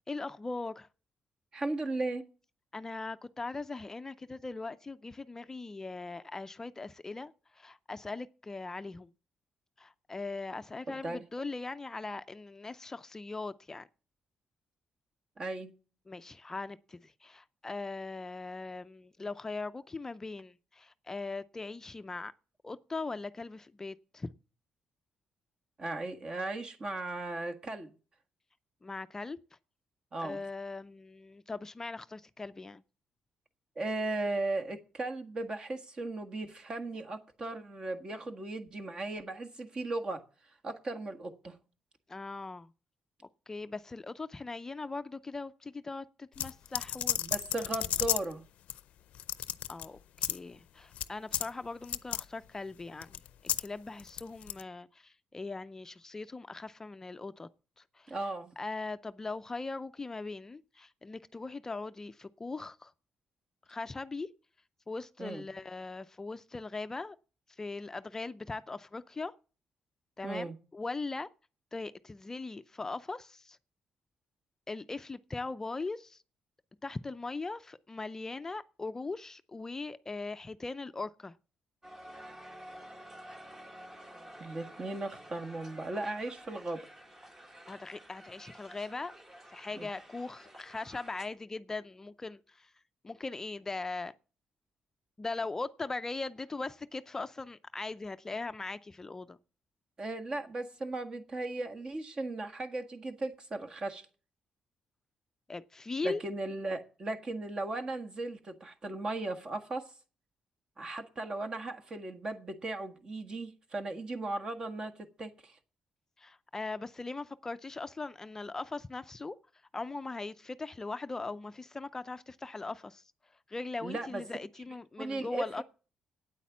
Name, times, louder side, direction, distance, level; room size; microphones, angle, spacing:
voice 1, 0.1-0.9 2.7-9.1 9.8-13.9 16.1-22.3 22.6-24.3 28.8-29.4 30.2-32.8 42.1-42.7 43.5-47.2 49.7-53.1 53.6-57.5 58.0-58.2 58.6-62.9 63.7-64.3 64.9-67.2 67.6-69.3 70.2-71.3 71.7-73.6 74.7-76.2 76.8-81.3 87.7-89.1 89.5-92.7 93.0-94.1 95.2-99.4 105.5-106.2 116.2-119.4 119.7-123.0 123.5-125.6, left 3 dB, 20° left, 0.4 m, -40 dB
voice 2, 1.5-2.2 10.9-11.2 15.4-15.7 25.8-27.9 30.1-30.4 33.7-40.2 40.6-41.5 47.2-48.4 58.1-58.5 65.2-65.4 70.2-70.6 84.4-86.8 89.7-89.9 100.0-104.1 106.0-109.9 110.8-115.6 123.8-124.2 125.0-125.6, right 2 dB, 35° right, 1.6 m, -37 dB
Metal button clinking, 46.4-48.3 48.7-48.8 49.1-49.9 50.2-50.4 50.9-51.1 51.3-51.5 51.8-52.2 53.0-53.7 54.0-54.6, left 12 dB, 80° left, 0.5 m, -32 dB
Crowd, 81.8-91.3, equal, 20° right, 1.6 m, -51 dB
9.1 x 8.5 x 7.2 m
cardioid pair, 95°, 2 cm